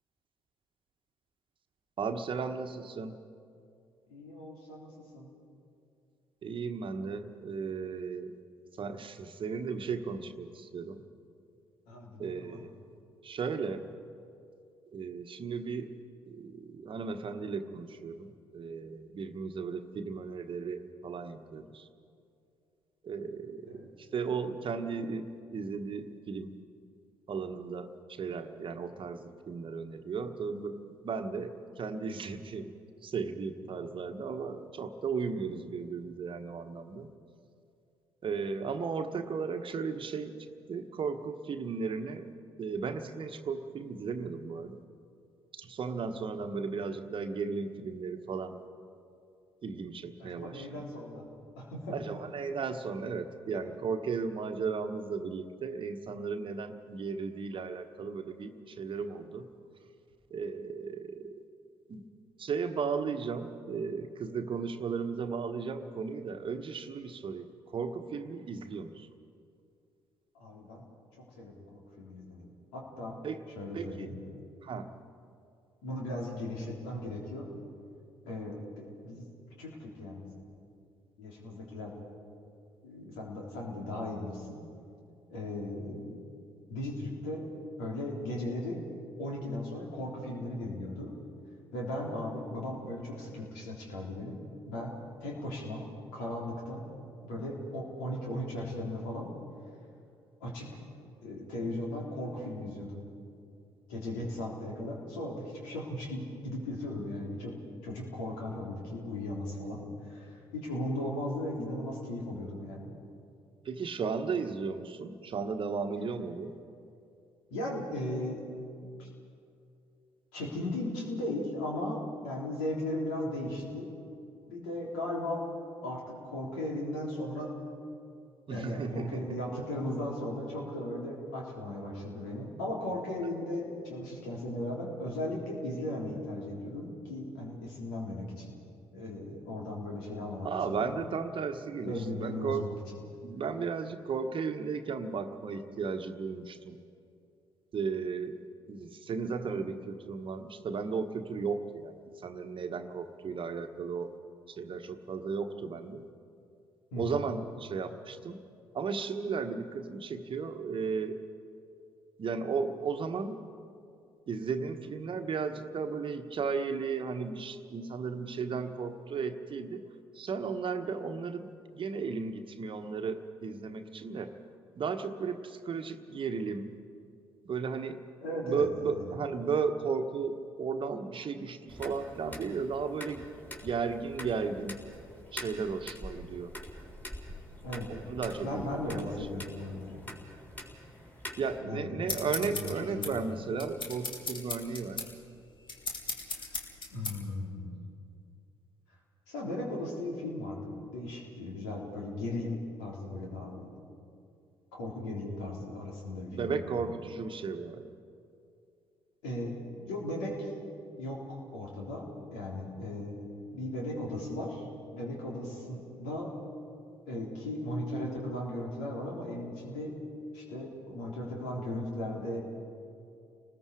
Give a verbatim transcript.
Abi selam, nasılsın? İyiyim Oğuz, sen nasılsın? İyiyim ben de. Ee, sa- seninle bir şey konuşmak istiyorum. Hadi bakalım. Ee, şöyle, e, şimdi bir e, hanımefendiyle konuşuyorum. Ee, birbirimize böyle film önerileri falan yapıyoruz. Ee, Evet. işte o kendi izlediği film alanında şeyler, yani o tarzı filmler öneriyor. Tabii ben de kendi izlediğim, sevdiğim tarzlarda ama çok da uymuyoruz birbirimize yani o anlamda. Ee, ama ortak olarak şöyle bir şey çıktı. Korku filmlerini, e, ben eskiden hiç korku film izlemiyordum bu arada. Sonradan sonradan böyle birazcık daha gerilim filmleri falan ilgimi çekmeye Acaba neyden başladı. sonra? Acaba neyden sonra? Evet, yani korku evi maceramızla birlikte insanların neden gerildiğiyle alakalı böyle bir şeylerim oldu. Ee, şeye bağlayacağım, e, kızla konuşmalarımıza bağlayacağım konuyu da. Önce şunu bir sorayım. Korku filmi izliyor musun? Abi ben çok sevdiğim korku filmi izledim. Hatta Peki, şöyle peki. söyleyeyim. Ha, Bunu birazcık genişletmem gerekiyor. Ee, biz küçüktük yani bizim yaşımızdakiler, e, sen, da- sen de daha iyi bilirsin. Ee, Dijitürk'te böyle geceleri on ikiden sonra korku filmleri veriliyordu. Ve ben abi babam böyle çok sık yurt dışına çıkardı beni. Ben tek başıma karanlıkta böyle o on iki on üç yaşlarında falan açıp e, televizyondan korku filmi izliyordum. Gece geç saatlere kadar. Sonra da hiçbir şey olmuş gibi gidip yatıyordum yani. Ço- çocuk korkar halbuki uyuyamaz falan. Hiç umurumda olmazdı ve inanılmaz keyif alıyordum yani. peki şu anda izliyor musun? Şu anda devam ediyor mu bu? Yani e, çekindiğim için değil ama yani zevklerim biraz değişti. Bir de galiba artık korku evinden sonra ya- yani korku evinde yaptıklarımızdan sonra çok da böyle açmamaya başladı beni. Ama korku evinde çalışırken seninle beraber özellikle izlememeyi tercih ediyordum ki hani esinlenmemek için. Ee, oradan böyle şey almamak Aa, için. ben de tam tersi gelişti. Ben Gerginliğini kork bozmamak için. ben birazcık korku evindeyken bakma ihtiyacı duymuştum. Ee, senin zaten öyle bir kültürün varmış da bende o kültür yoktu yani. İnsanların neyden korktuğuyla alakalı o şeyler çok fazla yoktu bende. Hı O hı. zaman şey yapmıştım. Ama şimdilerde dikkatimi çekiyor. Ee, yani o o zaman izlediğim filmler birazcık daha böyle hikayeli, hani bir, ş- insanların bir şeyden korktuğu ettiydi. Sen onlarda onların yine elim gitmiyor onları izlemek için de. Daha çok böyle psikolojik gerilim, böyle hani Evet, bö, evet. bö- Yani hani bö korku, oradan bir şey düştü falan filan değil de daha böyle gergin gergin şeyler hoşuma gidiyor. evet. Onları daha çok Ben, ben de izlemeye öyle başladım. seviyorum onları. Ya ne, ne Ee, örnek Psikolojik örnek ver çözümler. mesela, korku filmi örneği ver. Hmm. Mesela Bebek Odası diye bir film vardı. Değişik bir, güzel böyle gerilim tarzı böyle daha korku gerilim tarzı arasında bir film. Bebek korkutucu bir şey bu arada. Ee, Yok, bebek yok ortada. Yani e, bir bebek odası var. Bebek odasında e, ki monitöre takılan görüntüler var ama evin içinde işte o monitöre takılan görüntülerde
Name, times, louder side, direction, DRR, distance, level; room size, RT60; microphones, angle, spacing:
voice 1, 2.0-3.2 6.4-8.3 8.8-11.0 12.2-12.7 13.2-13.9 14.9-15.9 16.3-18.3 18.5-21.9 23.0-23.8 24.1-26.5 27.3-32.7 33.0-37.1 38.2-40.4 40.7-42.3 42.6-44.8 45.5-48.6 49.6-50.9 51.9-59.5 60.3-61.4 61.9-62.0 62.4-69.1 73.2-73.4 73.7-74.1 74.6-74.9 113.6-116.5 128.5-129.4 140.4-142.7 143.2-146.8 147.7-148.4 148.7-151.9 152.2-154.1 154.5-156.0 157.0-158.4 158.7-161.2 162.2-163.4 164.3-169.8 170.1-174.3 174.8-176.7 177.4-178.0 178.4-183.3 183.6-184.7 185.3-186.5 187.9-189.2 191.4-195.0 206.3-207.9, right 5 dB, 45° right, 7 dB, 1.3 m, -35 dB
voice 2, 4.1-5.3 11.9-12.7 23.7-23.9 50.2-51.3 51.6-51.9 70.3-70.9 71.4-73.2 73.6-74.2 75.8-77.5 78.2-79.3 79.6-80.4 81.2-81.9 82.8-84.6 85.3-86.2 86.7-87.4 87.8-88.8 89.2-91.1 91.7-94.4 94.7-94.9 95.2-95.8 96.1-96.8 97.2-99.3 100.4-100.9 101.2-103.1 103.9-107.5 107.8-109.8 110.1-112.9 117.5-118.4 119.0-119.1 120.3-123.9 124.5-125.4 125.8-127.5 128.5-138.5 138.9-141.0 141.8-142.8 156.9-157.2 178.2-179.1 187.6-187.9 188.4-190.1 191.6-192.1 192.4-193.3 196.3-196.4 196.9-197.7 199.3-203.7 204.7-207.0 209.2-210.5 211.0-213.2 213.4-214.6 214.9-216.3 217.1-219.9 220.3-222.4, left 1 dB, 75° left, -2 dB, 3.6 m, -37 dB
sound 1, 181.7-191.6, left 1 dB, 15° left, 3.8 m, -45 dB
sound 2, 192.1-197.2, left 3 dB, 40° left, 2.4 m, -37 dB
30.0 x 20.0 x 4.8 m, 2.5 s
figure-of-eight pair, 45°, 12 cm